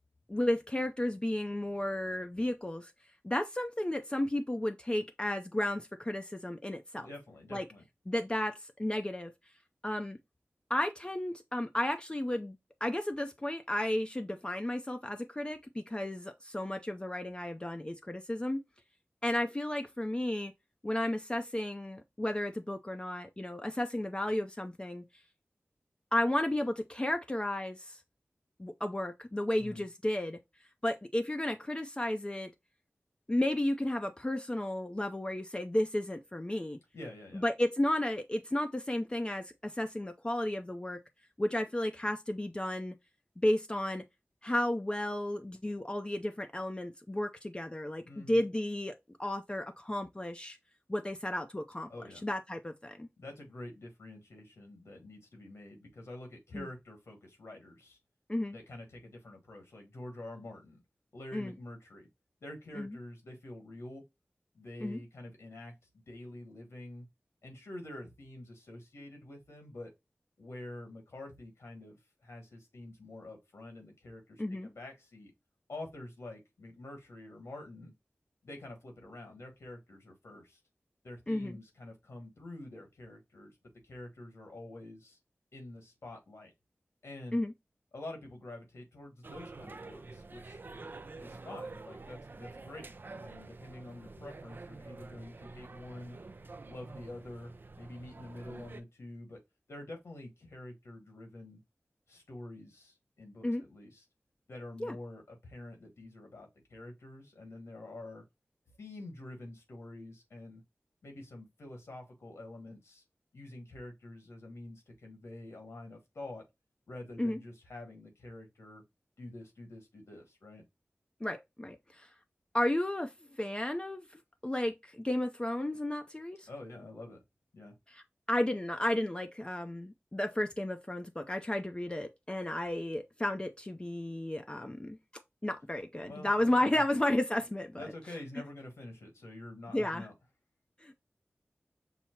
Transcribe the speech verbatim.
with characters being more vehicles, that's something that some people would take as grounds for criticism in itself. Definitely, definitely. Like, that that's negative. Um, I tend, um, I actually would, I guess at this point, I should define myself as a critic because so much of the writing I have done is criticism. And I feel like for me, when I'm assessing whether it's a book or not, you know, assessing the value of something, I want to be able to characterize a work the way you just did. But if you're going to criticize it, maybe you can have a personal level where you say, this isn't for me. Yeah, yeah, yeah. But it's not a, it's not the same thing as assessing the quality of the work, which I feel like has to be done based on how well do all the different elements work together. Like, mm-hmm. did the author accomplish what they set out to accomplish? Oh, yeah. That type of thing. That's a great differentiation that needs to be made, because I look at character-focused writers mm-hmm. that kind of take a different approach, like George R. R. Martin, Larry mm-hmm. McMurtry. Their characters, mm-hmm. they feel real. They mm-hmm. kind of enact daily living. And sure, there are themes associated with them, but where McCarthy kind of has his themes more up front and the characters mm-hmm. take a backseat, authors like McMurtry or Martin, they kind of flip it around. Their characters are first. Their themes mm-hmm. kind of come through their characters, but the characters are always in the spotlight. And mm-hmm. a lot of people gravitate towards those kind of things, which is fine. Like, that's, that's great. Depending on your preference, you're either going to hate one, love the other, maybe meet in the middle on the two. But there are definitely character-driven stories in books, mm-hmm. at least, that are yeah. more apparent that these are about the characters. And then there are theme-driven stories and maybe some philosophical elements using characters as a means to convey a line of thought rather than mm-hmm. just having the character do this, do this, do this, right? Right, right. Are you a fan of, like, Game of Thrones in that series? Oh, yeah, I love it. Yeah. I didn't, I didn't like um, the first Game of Thrones book. I tried to read it, and I found it to be um, not very good. Well, that was my, that was my assessment. But that's okay. He's never going to finish it, so you're not. Yeah. Out.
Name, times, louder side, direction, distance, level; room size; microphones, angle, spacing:
voice 1, 0.3-2.9 3.2-7.1 7.5-7.6 8.1-9.3 9.8-10.2 10.7-18.6 19.2-20.5 20.8-25.0 26.1-28.0 28.6-30.4 30.8-32.5 33.3-36.8 37.3-41.0 41.4-43.0 43.4-44.0 44.4-50.6 50.9-51.9 52.2-53.1 56.5-56.7 58.3-58.6 61.3-61.5 62.8-63.0 64.8-65.0 74.4-74.7 81.3-81.6 87.3-87.5 103.4-103.6 104.8-105.0 117.2-117.4 121.2-122.1 122.5-123.1 123.4-124.1 124.4-126.5 127.9-128.0 128.3-135.0 135.4-137.9 139.7-140.1 140.8-140.9, left 1 dB, 20° left, 0.5 m, -33 dB
voice 2, 7.0-7.8 29.6-29.8 36.9-37.5 48.0-48.4 51.9-52.2 53.2-58.0 58.5-60.8 61.1-62.1 62.4-64.0 64.5-65.7 66.1-67.1 67.4-69.9 70.4-75.3 75.7-77.9 78.4-80.6 81.0-83.6 83.8-85.2 85.5-86.5 87.0-87.4 87.9-92.9 93.2-96.2 96.7-97.5 97.8-99.4 99.7-101.6 102.1-104.0 104.5-108.2 108.8-110.6 111.0-113.0 113.3-116.5 116.9-118.8 119.2-120.6 126.5-127.2 127.5-127.7 136.1-136.8 137.8-140.1, left 1 dB, 90° left, 1.5 m, -47 dB
sound 1, 89.2-98.8, right 3 dB, 50° right, 0.4 m, -48 dB
5.6 x 2.0 x 4.4 m
wide cardioid pair, 55°, 4 cm